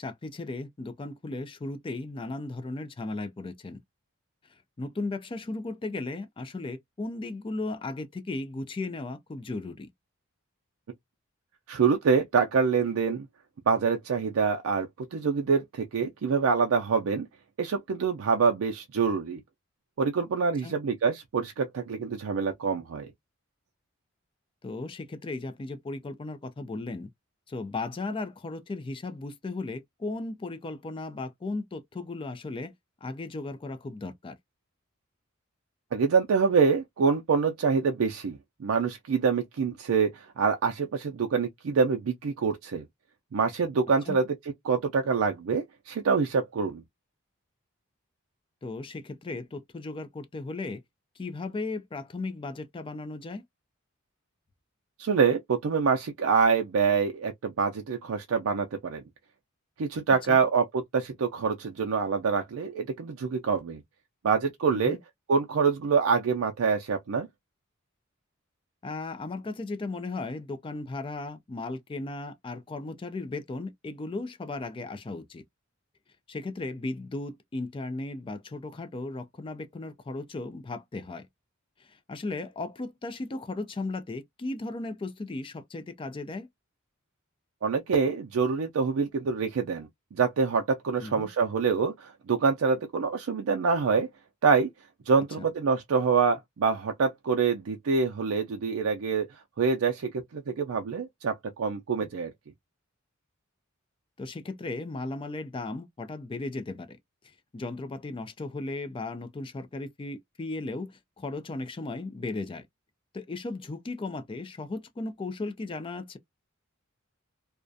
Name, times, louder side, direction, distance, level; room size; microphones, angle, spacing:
voice 1, 0.0-3.8 4.8-9.9 20.6-20.7 24.6-27.1 27.5-32.7 33.0-34.4 44.1-44.2 48.6-50.8 51.2-53.4 60.3-60.4 64.7-65.0 68.8-75.4 76.3-81.3 81.8-86.5 91.0-91.3 104.2-107.0 107.5-112.7 113.1-116.2, left 2 dB, 25° left, 0.4 m, -36 dB
voice 2, 11.7-13.3 13.7-17.3 17.6-19.4 20.0-23.1 35.9-42.8 43.3-46.8 55.0-59.0 59.8-63.8 64.2-65.0 65.3-67.3 87.6-94.1 94.4-94.7 95.1-99.2 99.6-102.3, right 5 dB, 80° right, 0.4 m, -26 dB
2.4 x 2.1 x 2.5 m
head